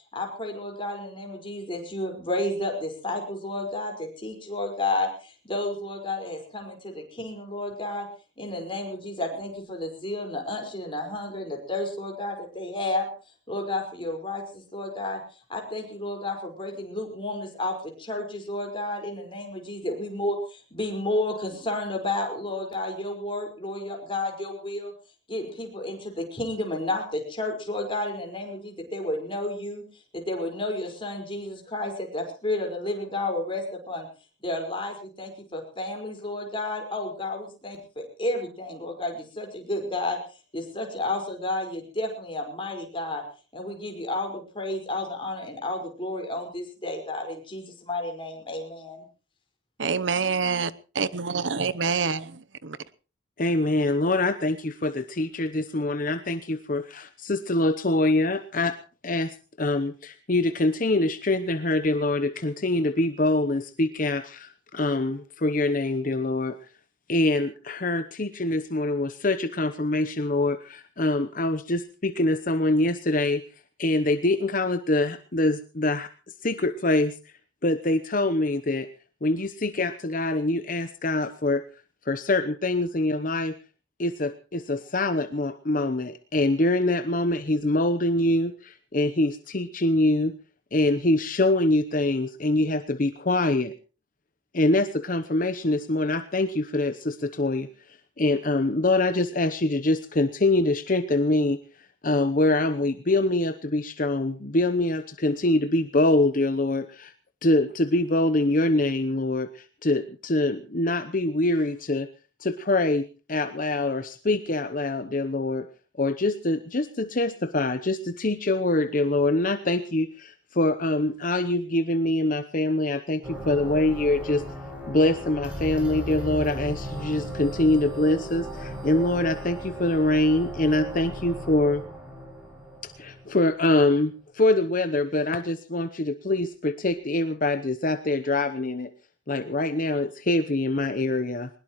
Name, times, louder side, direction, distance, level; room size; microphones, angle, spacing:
voice 1, 0.1-8.1 8.4-13.1 13.5-15.2 15.5-24.9 25.3-29.8 30.1-34.1 34.4-40.2 40.5-43.2 43.5-49.0, left 2 dB, 30° left, 5.1 m, -31 dB
voice 2, 49.8-50.7 51.0-52.8, right 5 dB, 90° right, 0.9 m, -26 dB
voice 3, 53.4-58.8 59.0-66.6 67.1-73.4 73.8-76.1 76.4-77.1 77.6-78.9 79.2-81.6 82.1-83.5 84.0-90.3 90.7-93.7 94.5-97.7 98.2-101.6 102.0-107.1 107.4-112.1 112.4-115.7 116.0-124.6 124.9-131.8 132.8-138.9 139.3-141.5, left 2 dB, 45° left, 0.9 m, -24 dB
sound 1, 123.2-133.8, equal, 5° right, 7.2 m, -36 dB
21.5 x 20.5 x 3.1 m
head